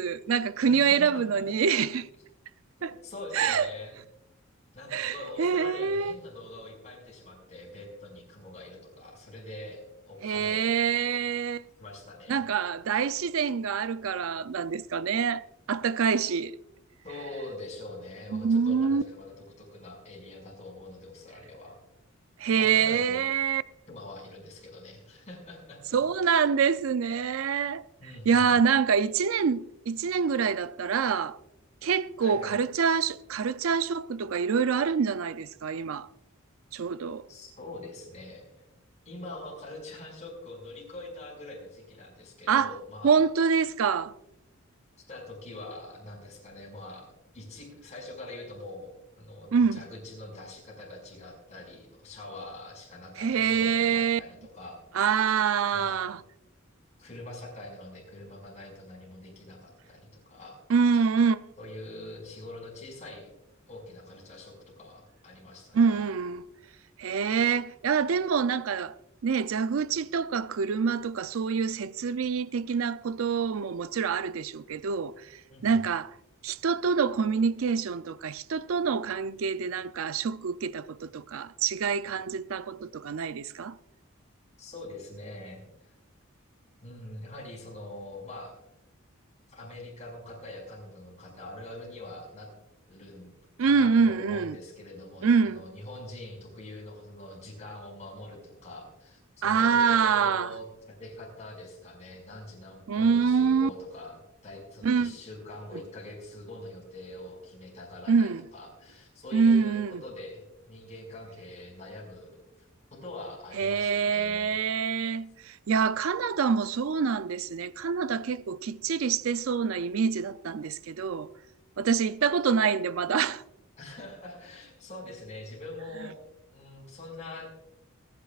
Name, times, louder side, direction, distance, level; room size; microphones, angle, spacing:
voice 1, 0.0-2.1 2.8-3.0 3.3-3.7 4.9-6.2 10.2-11.6 12.3-16.6 18.3-19.0 22.4-23.6 25.9-27.9 28.3-31.4 31.8-36.1 36.7-37.3 42.5-42.7 43.0-44.1 49.5-49.8 53.2-54.2 54.9-56.2 60.7-61.4 65.7-66.5 67.0-68.9 69.2-75.1 75.6-76.1 76.4-83.8 93.6-94.6 95.2-95.6 99.4-100.5 102.9-103.7 104.8-105.1 108.1-108.4 109.3-110.0 113.6-121.3 121.8-123.4, right 6 dB, 75° right, 0.4 m, -26 dB
voice 2, 0.7-1.4 2.8-3.9 4.7-10.8 11.8-12.4 17.0-21.8 22.5-23.2 23.9-25.8 26.2-26.4 28.0-28.6 32.2-32.5 37.3-38.7 39.1-43.2 45.1-47.1 47.3-54.8 55.7-56.0 57.0-60.6 60.9-61.1 61.6-63.2 63.7-66.0 75.5-75.8 84.6-85.9 86.8-88.5 89.5-92.5 92.9-109.8 110.0-112.4 112.9-114.5 123.8-126.2 126.5-127.6, left 1 dB, 35° left, 5.5 m, -44 dB
29.5 x 10.5 x 2.4 m
head